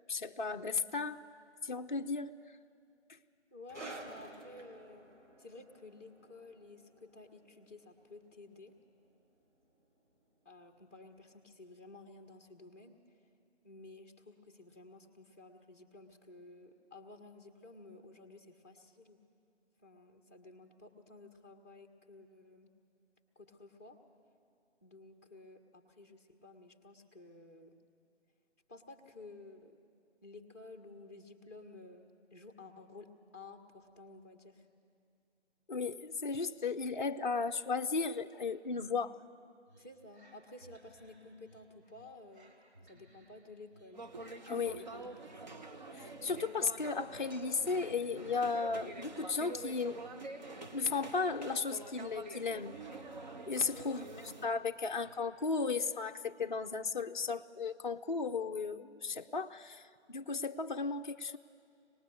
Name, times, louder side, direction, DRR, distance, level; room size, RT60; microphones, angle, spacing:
voice 1, 0.1-1.2 1.6-2.4 35.7-39.2 44.5-44.8 46.0-50.2 50.7-52.8 53.5-54.0 54.4-61.4, left 4 dB, 45° left, 5 dB, 0.5 m, -35 dB
voice 2, 3.5-5.1 5.4-8.8 10.4-13.0 13.6-19.2 19.8-22.7 23.3-24.0 24.8-27.8 28.7-29.8 30.2-34.6 39.8-42.6 42.8-44.1 44.7-45.1 45.5-45.6 53.7-54.1, left 2 dB, 15° left, 3 dB, 1.0 m, -53 dB
sound 1, 3.7-10.7 10.9-11.2 11.9-12.0, right 1 dB, 85° right, 2.7 m, -53 dB
sound 2, 39.7-55.6, right 1 dB, 65° right, 3.5 m, -63 dB
sound 3, 43.9-54.5, right 2 dB, 40° right, 1.0 m, -47 dB
25.5 x 19.5 x 6.7 m, 2.4 s
figure-of-eight pair, 160°, 36 cm